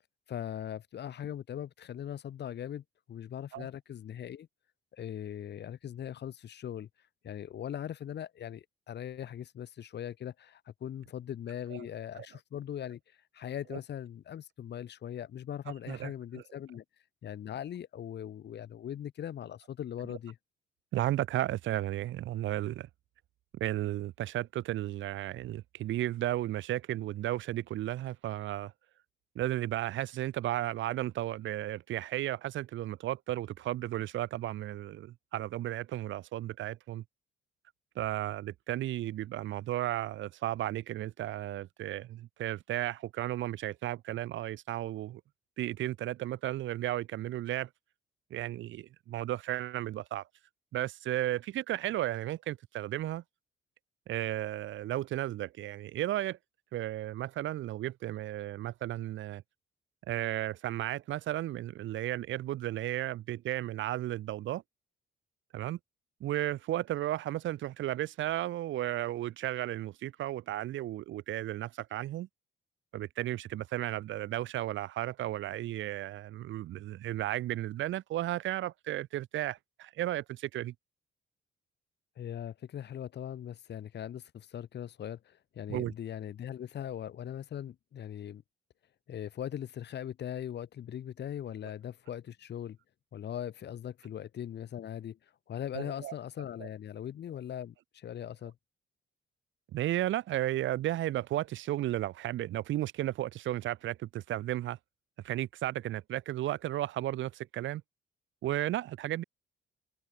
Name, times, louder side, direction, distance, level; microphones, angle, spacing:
voice 1, 0.3-4.5 4.9-6.9 7.2-16.8 17.2-20.4 82.2-88.4 89.1-92.8 93.1-95.2 95.5-98.5, left 10 dB, 60° left, 1.3 m, -40 dB
voice 2, 15.9-16.4 20.9-22.9 23.6-28.7 29.3-37.0 37.9-45.2 45.6-47.7 48.3-50.2 50.7-53.2 54.1-56.4 56.7-59.4 60.1-64.6 65.5-65.8 66.2-72.3 72.9-80.7 85.7-85.9 95.7-96.1 96.6-96.7 99.7-104.8 105.2-107.8 108.4-109.2, right 14 dB, 75° right, 0.9 m, -34 dB
cardioid pair, 90°, 20 cm